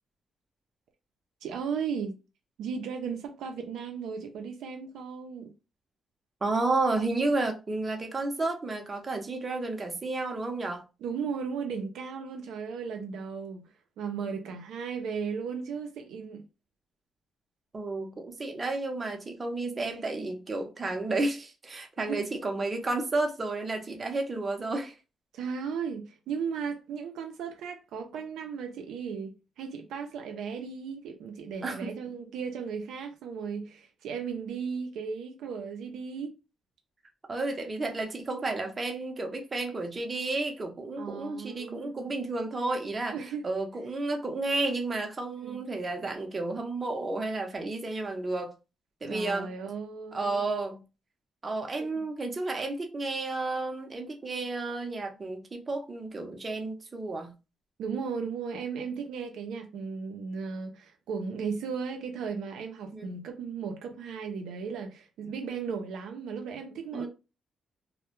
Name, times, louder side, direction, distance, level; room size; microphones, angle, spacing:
voice 1, 1.4-2.2 2.6-5.5 11.0-13.6 14.0-16.4 22.0-22.2 25.3-36.4 41.0-42.1 43.1-43.5 45.4-45.6 49.1-50.4 51.8-51.9 57.8-67.1, right 6 dB, 85° right, 0.4 m, -36 dB
voice 2, 6.4-10.8 17.7-24.9 31.6-31.9 37.3-43.2 43.4-48.5 49.0-49.5 50.1-50.8 51.4-57.3 62.9-63.1 66.9-67.1, right 2 dB, 30° right, 0.6 m, -31 dB
2.1 x 2.0 x 2.9 m
cardioid pair, 95°, 0 cm